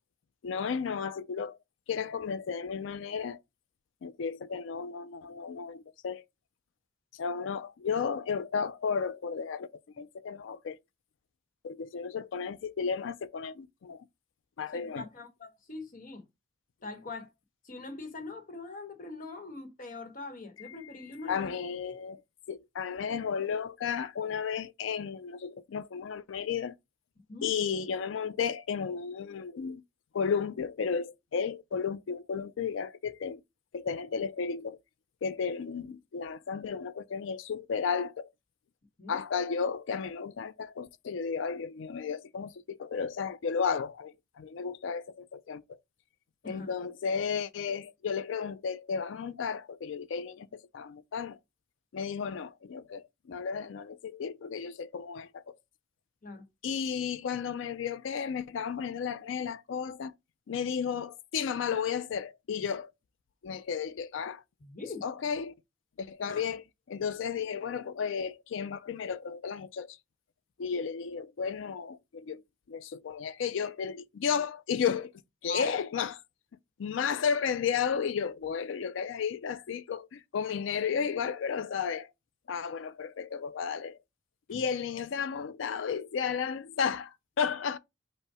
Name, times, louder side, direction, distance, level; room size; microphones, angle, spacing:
voice 1, 0.4-1.6 1.9-3.4 4.0-6.2 7.1-9.7 10.0-10.8 11.6-14.1 14.6-15.1 20.6-20.7 21.3-22.2 22.5-26.7 27.4-29.8 30.1-33.4 33.7-34.8 35.2-38.3 39.1-45.6 46.4-51.4 51.9-55.6 56.6-60.1 60.5-62.9 63.4-64.4 65.0-65.5 66.0-70.0 70.6-72.4 72.7-75.1 75.4-76.1 76.8-82.1 82.5-84.0 84.5-87.8, left 6 dB, 70° left, 0.4 m, -33 dB
voice 2, 14.7-16.2 16.8-17.3 17.6-21.6 21.8-22.0 23.1-23.2 27.3-27.5 39.0-39.2 46.4-46.7 56.2-56.5 64.6-65.0 66.3-66.4 75.5-76.0 84.5-84.6, left 3 dB, 40° left, 1.0 m, -42 dB
5.3 x 2.1 x 4.7 m
head